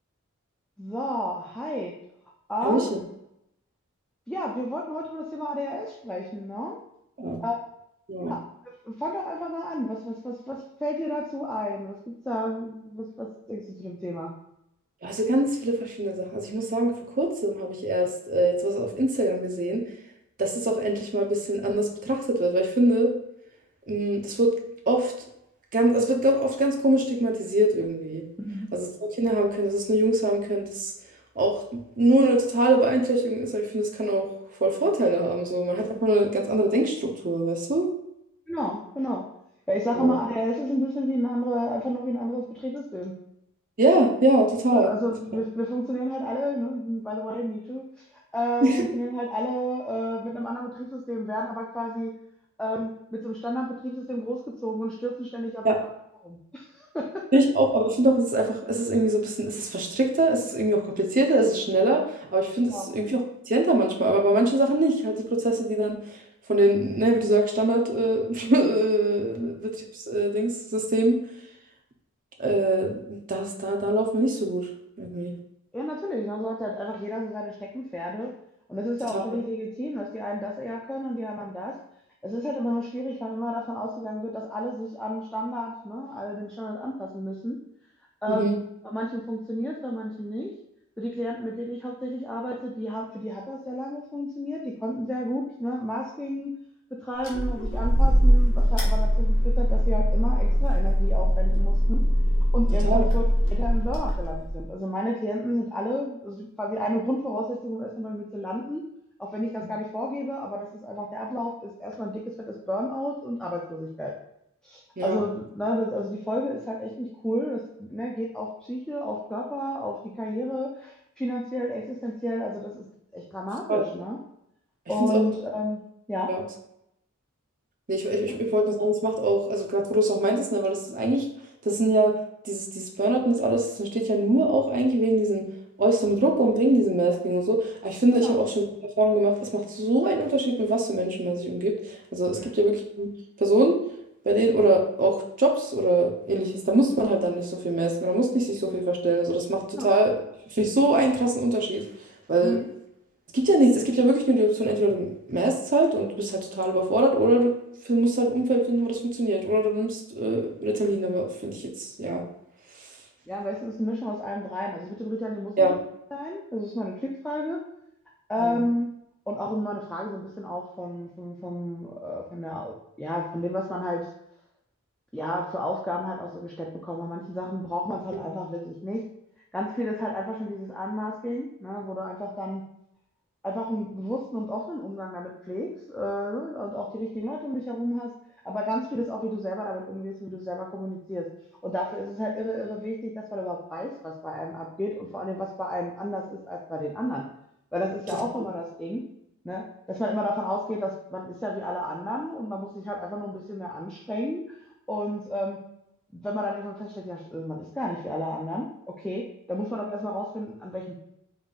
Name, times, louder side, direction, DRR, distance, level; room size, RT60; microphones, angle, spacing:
voice 1, 0.8-1.9 2.5-3.1 4.3-6.8 7.4-7.6 8.2-8.4 8.6-14.3 28.4-28.7 38.5-39.2 39.7-43.1 44.7-48.0 48.3-52.1 52.6-55.7 56.2-57.4 62.6-62.9 69.3-69.5 75.7-78.3 78.7-81.8 82.2-87.6 88.2-90.5 91.0-96.5 97.0-102.0 102.5-108.8 109.2-114.1 114.6-122.9 123.1-124.2 124.9-125.8 126.1-126.3 128.3-128.4 138.1-138.4 142.3-142.5 149.7-149.9 152.4-152.7 163.3-165.9 166.1-167.6 168.3-168.9 169.3-174.1 175.1-179.0 179.5-182.6 183.4-188.1 188.4-191.3 191.6-197.3 197.7-199.0 199.4-204.4 204.9-205.6 206.1-208.7 209.0-211.0, equal, 5° left, -3 dB, 0.4 m, -31 dB
voice 2, 15.0-19.8 20.4-23.1 23.9-24.5 24.9-25.1 25.7-28.2 28.7-30.9 31.4-34.3 34.6-37.9 40.0-40.2 43.8-44.9 48.6-48.9 55.6-55.7 57.3-66.0 66.5-69.7 70.1-71.2 72.4-74.7 75.0-75.3 79.1-79.2 88.3-88.6 102.8-103.1 109.6-109.7 115.0-115.2 123.7-123.8 125.0-125.2 126.3-126.4 127.9-131.3 131.6-132.1 132.4-135.5 135.8-138.7 139.0-143.1 143.4-143.8 144.2-150.2 150.6-151.8 152.3-152.6 153.3-157.5 157.9-162.2 165.6-165.7 168.4-168.6, right 1 dB, 40° right, 2 dB, 0.7 m, -23 dB
sound 1, 97.2-104.6, equal, 85° left, 1.2 m, -21 dB
5.4 x 3.5 x 2.4 m, 0.78 s
head